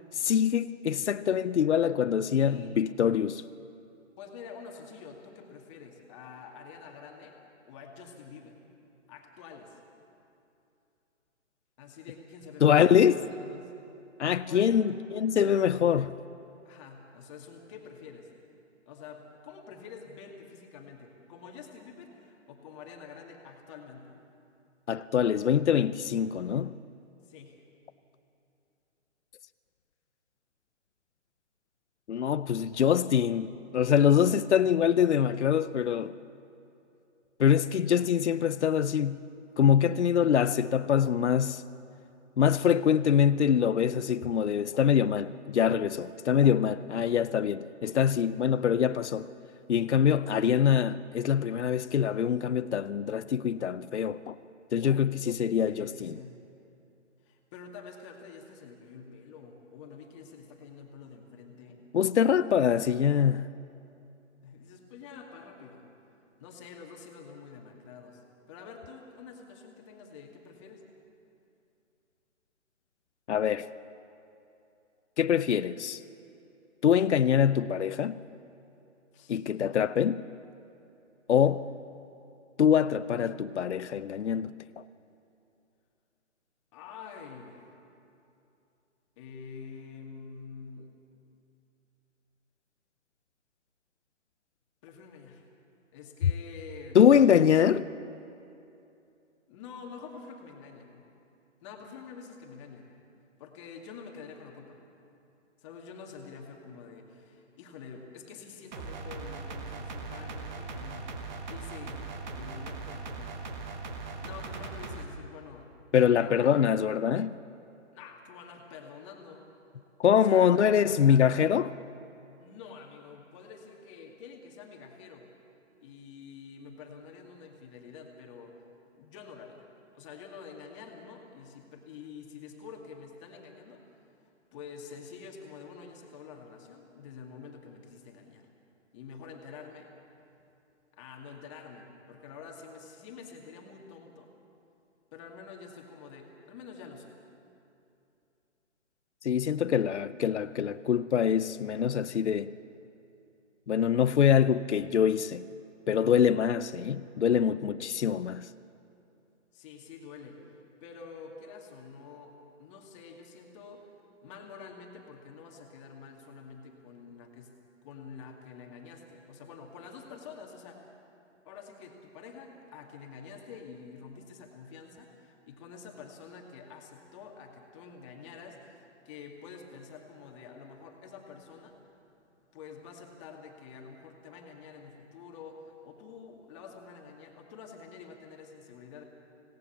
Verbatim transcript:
sigue exactamente igual a cuando hacía Victorious. Pues mira, uno sencillo, ¿tú qué prefieres? ¿A Ariana Grande o a Justin Bieber? Actuales. Así de, ¿quién se ve mejor? ¿Actuales? Ah, ¿quién, quién se ve mejor? Ajá, o sea, es un ¿qué prefieres? O sea, ¿cómo prefieres verte físicamente? ¿Como Justin Bieber o como Ariana Grande actualmente? Actuales, veinte veinticinco, ¿no? Sí. No, pues Justin. O sea, los dos están igual de demacrados, pero. Pero es que Justin siempre ha estado así. Como que ha tenido las etapas más. Más frecuentemente lo ves así como de. Está medio mal, ya regresó. Está medio mal, ah, ya está bien. Está así, bueno, pero ya pasó. Y en cambio, Ariana es la primera vez que la veo un cambio tan drástico y tan feo. Entonces yo creo que sí sería Justin. Pero tal vez que ahorita ya hasta se le cayó el pelo. O bueno, vi que ya se le está cayendo el pelo de enfrente. Pues te rapas y ya. Dices, pues ya, para rápido. No sé, los dos sí los veo muy demacrados. Pero a ver, tú, una situación que tengas de ¿qué prefieres? A ver, ¿qué prefieres? ¿Tú engañar a tu pareja y que te atrapen? ¿O tú atrapar a tu pareja engañándote? Ay. Eh, prefiero engañar. Es que. ¿Tú engañar? No, mejor prefiero que me engañen. No, prefiero mil veces que me engañen. Porque yo no me quedaría con la culpa. ¿Sabes? Yo no saldría feo como de. Híjole, es que sí siento que no puedo. Dice. No, mejor me dices decir, bueno. Pero la perdonas, ¿verdad? Nah, ¿qué van a andar perdonando? O ¿Cómo? ¿No sea, eres migajero? no, amigo, podría decir que quieren que sea migajero y me perdonarían una infidelidad, pero yo no lo haría. O sea, yo no engañar, ¿no? Y si, per- y si descubro que me están engañando, pues sencillo es como de, bueno, ya se acabó la relación desde el momento que me quisiste engañar. Y mejor enterarme a no enterarme, porque la verdad sí me, sí me sentiría muy tonto, pero al menos ya estoy como de, al menos ya lo sé. Sí, siento que la, que la, que la culpa es menos así de, bueno, no fue algo que yo hice, pero duele más, ¿eh? Duele mu- muchísimo más. Sí, sí duele, pero quieras o no, no sé, yo siento mal moralmente porque no vas a quedar mal solamente con la que, con la que le engañaste. O sea, bueno, con las dos personas, o sea, ahora sí que tu pareja a quien engañaste y rompiste esa confianza y con esa persona que aceptó a que tú engañaras, que puedes pensar como de a lo mejor esa persona pues va a aceptar de que a lo mejor te va a engañar en el futuro o tú la vas a volver a engañar o tú la vas a engañar y va a tener esa inseguridad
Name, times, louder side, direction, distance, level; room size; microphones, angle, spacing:
voice 1, 0.1-3.4 12.6-13.2 14.2-16.1 24.9-26.8 32.1-36.2 37.4-39.2 39.6-41.6 42.4-49.3 49.7-54.4 54.7-56.2 61.9-63.5 73.3-73.7 75.2-76.0 76.8-78.2 79.3-80.2 81.3-81.6 82.6-84.8 96.2-96.3 96.9-97.9 115.9-117.4 120.0-121.7 149.2-152.6 153.7-155.5 155.9-158.5, left 8 dB, 65° left, 0.7 m, -24 dB
voice 2, 2.3-2.7 4.2-7.4 7.6-8.6 9.1-9.8 11.8-12.9 13.3-13.7 14.2-14.8 16.6-18.3 18.8-24.2 27.2-27.6 55.7-56.5 57.2-61.8 64.4-65.9 66.4-70.8 79.1-79.4 86.7-87.7 89.2-90.9 94.8-95.5 95.9-97.0 99.5-101.0 101.6-102.9 103.4-104.8 105.6-111.1 111.5-113.4 114.2-116.7 117.9-119.4 120.2-121.2 122.4-125.3 125.8-128.6 128.9-129.7 129.9-133.9 134.2-138.5 138.9-139.9 140.9-144.3 145.1-147.1 159.5-160.4 160.8-163.9 164.2-167.5 167.8-170.9 171.4-181.8 182.5-189.0, left 6 dB, 25° left, 2.2 m, -47 dB
sound 1, 108.7-115.0, right 3 dB, 35° right, 1.9 m, -39 dB
25.5 x 18.0 x 7.3 m
hypercardioid pair, 150°, 37 cm